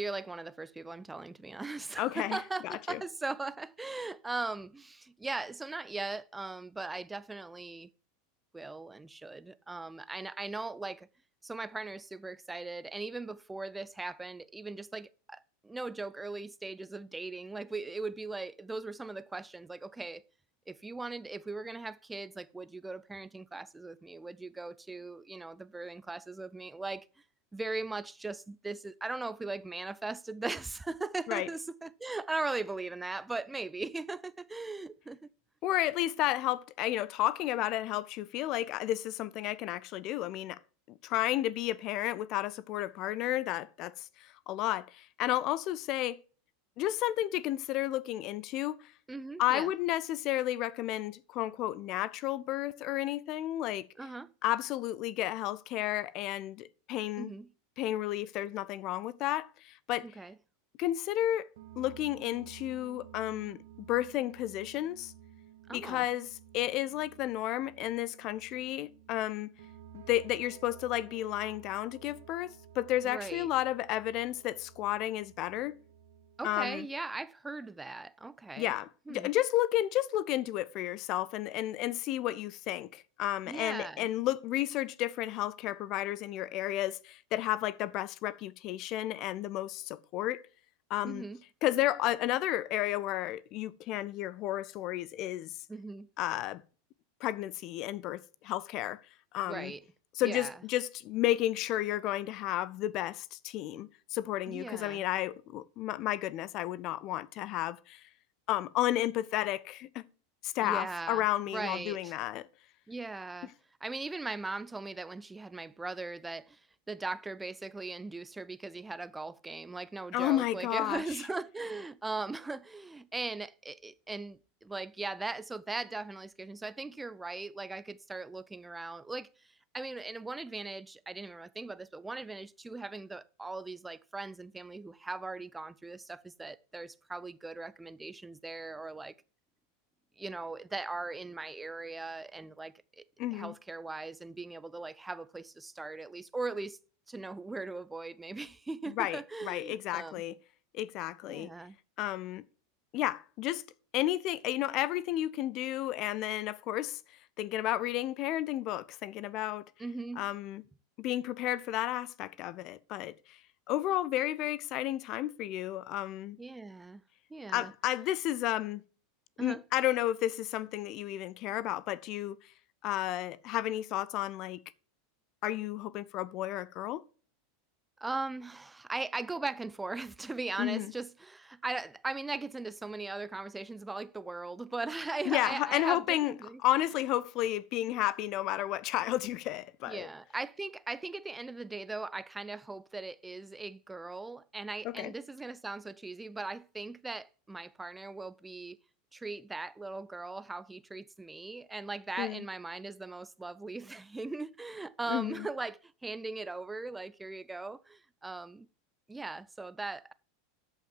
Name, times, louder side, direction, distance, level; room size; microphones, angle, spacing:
voice 1, 0.0-7.9 8.5-11.1 11.4-20.2 20.7-27.0 27.5-35.2 49.1-49.7 54.0-54.3 57.2-57.5 60.0-60.3 65.7-66.1 73.0-73.5 76.4-78.7 79.1-79.3 83.5-84.1 91.0-91.4 95.7-96.1 99.5-99.8 100.2-100.5 104.5-105.0 110.6-112.1 112.9-113.5 113.8-116.6 116.9-139.1 140.2-143.0 143.3-146.8 147.1-150.2 151.3-151.8 159.8-160.3 166.4-167.0 167.3-167.7 169.4-169.6 178.0-186.6 189.9-198.8 199.1-208.7 209.1-210.1, right 3 dB, 10° right, 0.5 m, -39 dB
voice 2, 2.0-3.0 31.3-31.5 35.6-40.6 40.9-46.2 46.8-48.9 49.4-53.9 54.4-57.3 57.8-60.1 60.8-61.5 61.8-63.6 63.9-65.1 65.7-66.3 66.5-69.5 69.9-75.8 76.4-76.9 78.6-90.4 90.9-91.2 91.6-95.5 96.2-96.6 97.2-99.0 99.3-99.7 100.1-108.0 108.5-110.0 110.4-112.5 120.1-121.2 143.2-143.5 149.0-150.4 150.7-151.5 152.0-152.4 152.9-153.7 153.9-157.0 157.4-159.6 160.2-160.6 161.0-163.4 163.7-166.4 167.5-168.8 169.4-172.4 172.8-174.6 175.4-177.0 180.6-180.9 185.3-186.3 186.6-190.1 194.8-195.1 202.2-202.4 205.1-205.5, left 14 dB, 45° left, 0.5 m, -32 dB
sound 1, 61.6-76.7, right 9 dB, 65° right, 1.3 m, -54 dB
12.5 x 5.6 x 4.5 m
figure-of-eight pair, 85°, 0 cm